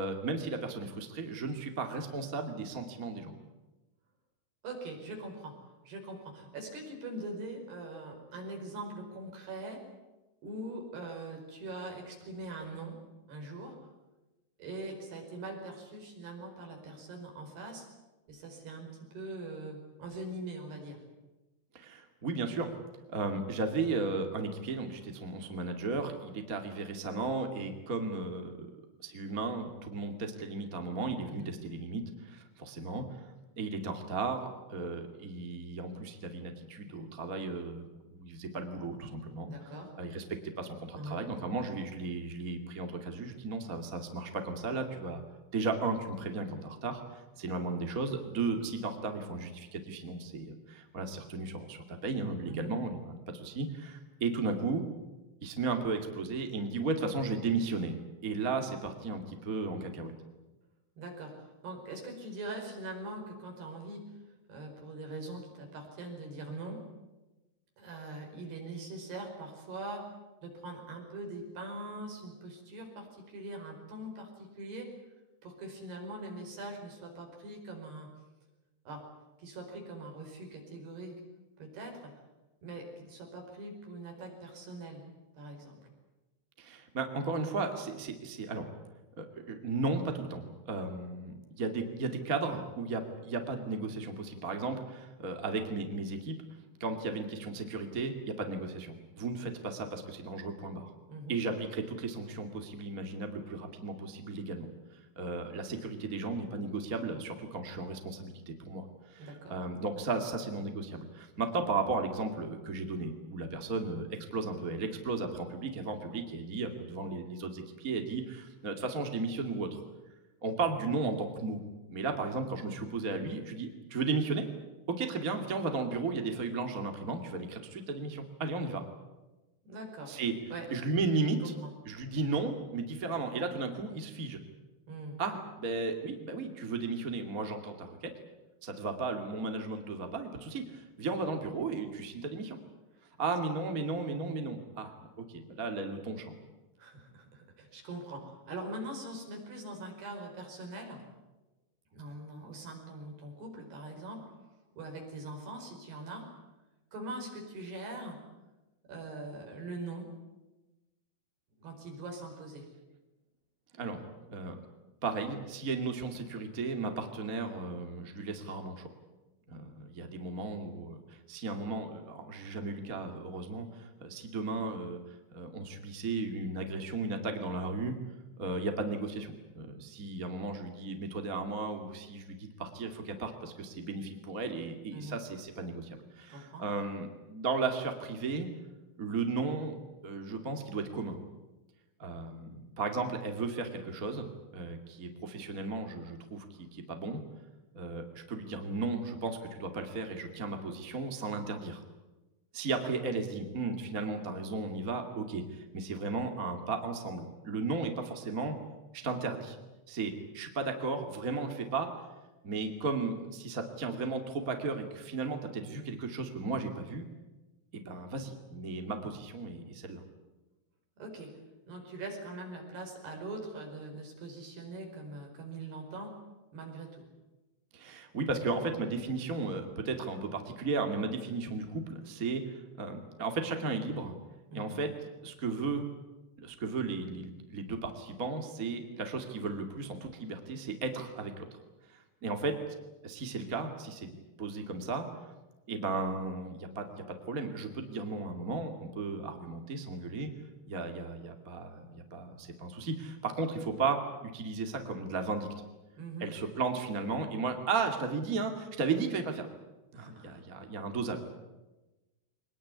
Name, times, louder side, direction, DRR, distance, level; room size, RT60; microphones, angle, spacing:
voice 1, 0.0-3.4 21.7-22.7 23.1-28.7 29.0-33.0 33.6-39.5 40.0-45.2 45.5-47.0 47.4-54.8 55.4-60.1 86.6-88.7 89.2-96.4 96.8-100.9 101.3-104.7 105.1-108.8 109.1-119.8 120.4-121.6 121.9-124.5 124.9-128.8 130.1-130.3 130.7-131.5 131.8-134.4 135.2-138.1 138.6-142.6 143.2-146.3 163.8-164.0 164.3-164.6 165.0-168.9 169.5-175.0 175.3-177.9 178.4-188.5 189.0-189.8 190.0-191.2 192.0-194.3 194.5-197.2 197.7-201.8 202.5-208.6 208.9-209.6 209.9-211.9 212.4-217.0 217.7-220.0 227.7-234.1 234.5-234.9 235.2-235.9 236.4-241.5 242.2-242.6 243.0-245.1 245.7-250.3 250.7-255.5 256.2-259.5 259.9-261.2, right 3 dB, 35° right, 5 dB, 1.3 m, -35 dB
voice 2, 4.6-5.5 5.8-9.8 10.4-13.0 13.3-13.8 14.6-17.9 18.3-21.0 31.3-31.5 39.5-39.9 40.9-41.2 52.5-52.7 61.0-64.0 64.5-66.8 67.8-70.0 70.4-74.9 75.4-78.1 78.9-79.0 79.4-81.2 81.6-82.0 82.6-85.0 85.3-85.8 101.1-101.4 109.2-109.5 129.6-130.2 130.5-130.7 131.4-131.7 134.9-135.2 144.0-144.3 146.8-151.0 151.9-154.2 154.8-156.2 156.9-158.2 158.9-160.1 161.6-162.6 184.9-185.2 186.2-186.6 221.0-221.3 221.7-226.1 226.5-227.0 234.5-234.8 256.0-256.3 259.9-260.4, right 2 dB, 55° right, 2 dB, 6.8 m, -42 dB
24.0 x 20.5 x 9.6 m, 1.1 s
omnidirectional pair, 5.6 m